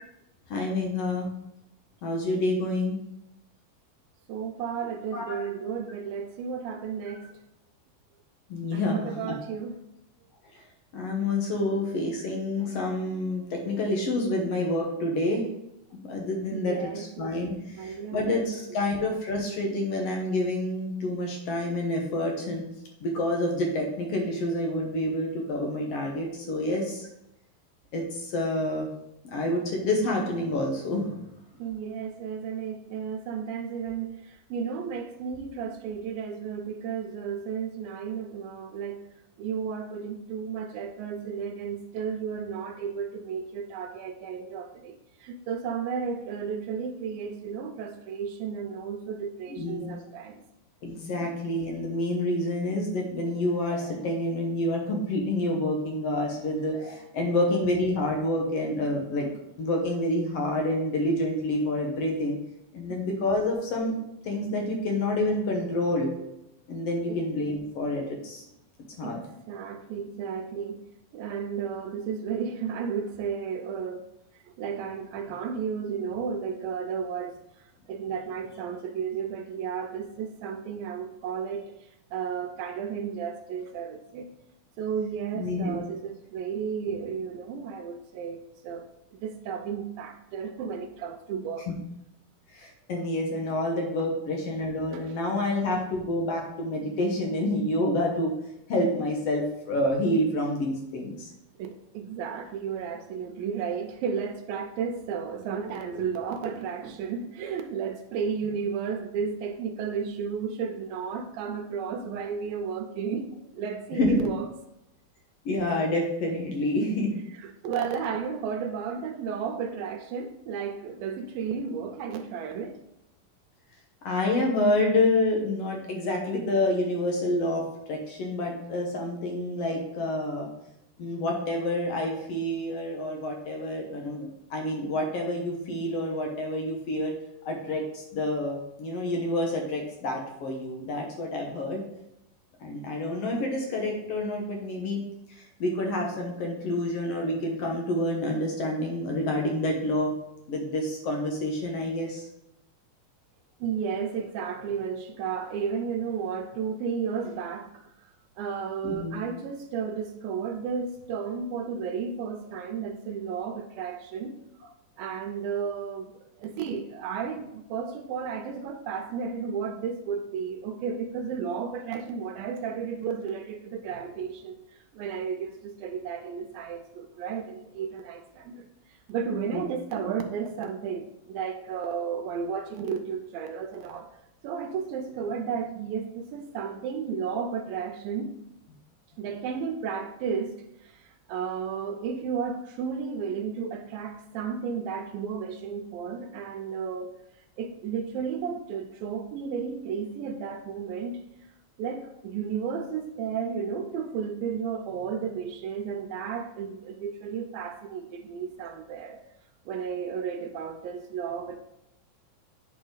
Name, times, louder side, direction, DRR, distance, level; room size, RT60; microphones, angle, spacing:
voice 1, 0.5-1.3 2.0-3.0 5.1-5.4 8.5-9.3 10.9-15.4 16.0-22.6 23.0-27.1 27.9-28.9 29.3-31.1 49.5-49.9 50.8-59.3 59.6-62.4 62.7-63.9 64.2-66.1 66.7-68.4 69.0-69.2 85.3-85.8 92.5-98.3 98.7-101.3 113.9-114.2 115.4-117.1 124.0-127.6 127.9-130.5 131.0-137.1 137.4-137.8 138.1-141.8 142.6-145.0 145.6-150.1 150.5-152.3 158.8-159.2 179.5-179.6 180.0-180.1, left 1 dB, 60° left, 1 dB, 1.7 m, -28 dB
voice 2, 4.3-7.3 8.7-9.8 16.5-17.3 17.7-18.6 19.0-19.1 31.6-39.0 39.4-50.4 51.2-51.3 57.2-57.4 62.9-63.0 67.1-67.2 69.0-70.8 71.1-74.1 74.6-77.4 77.9-81.7 82.1-84.3 84.8-88.9 89.1-91.7 94.9-95.0 101.6-114.5 117.4-122.8 153.6-157.7 158.4-164.4 165.0-174.6 174.9-178.7 179.1-184.1 184.4-188.4 189.2-190.6 190.8-197.1 197.6-201.2 201.8-209.2 209.7-211.6, right 6 dB, 85° right, 5 dB, 2.4 m, -33 dB
8.9 x 5.2 x 3.9 m, 0.83 s
omnidirectional pair, 4.1 m